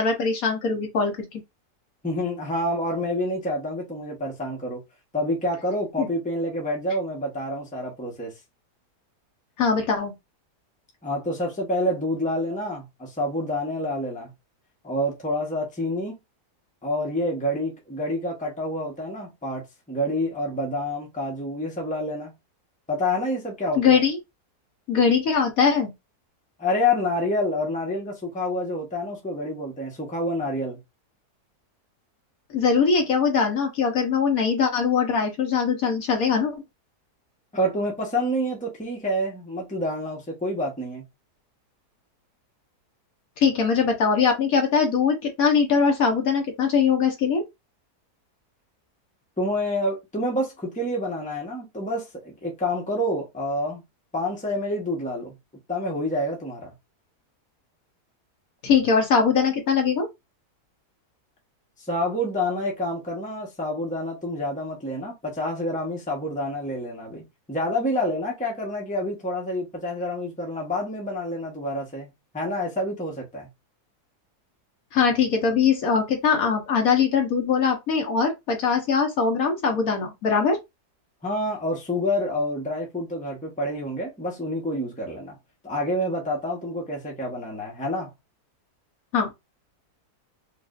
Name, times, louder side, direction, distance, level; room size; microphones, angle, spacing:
voice 1, 0.0-1.4 6.0-6.1 9.6-10.1 23.8-24.2 24.9-25.9 32.5-36.6 43.4-47.4 58.6-60.1 74.9-80.6 89.1-89.3, left 5 dB, 65° left, 1.3 m, -21 dB
voice 2, 2.0-4.8 5.1-8.3 11.0-14.3 14.8-16.2 16.8-19.6 19.9-22.3 22.9-24.0 26.6-30.8 37.5-41.0 49.4-53.8 54.1-55.4 55.7-56.7 61.9-73.5 81.2-85.4 85.6-88.1, left 1 dB, 5° left, 0.9 m, -28 dB
4.8 x 2.6 x 2.5 m
omnidirectional pair, 1.7 m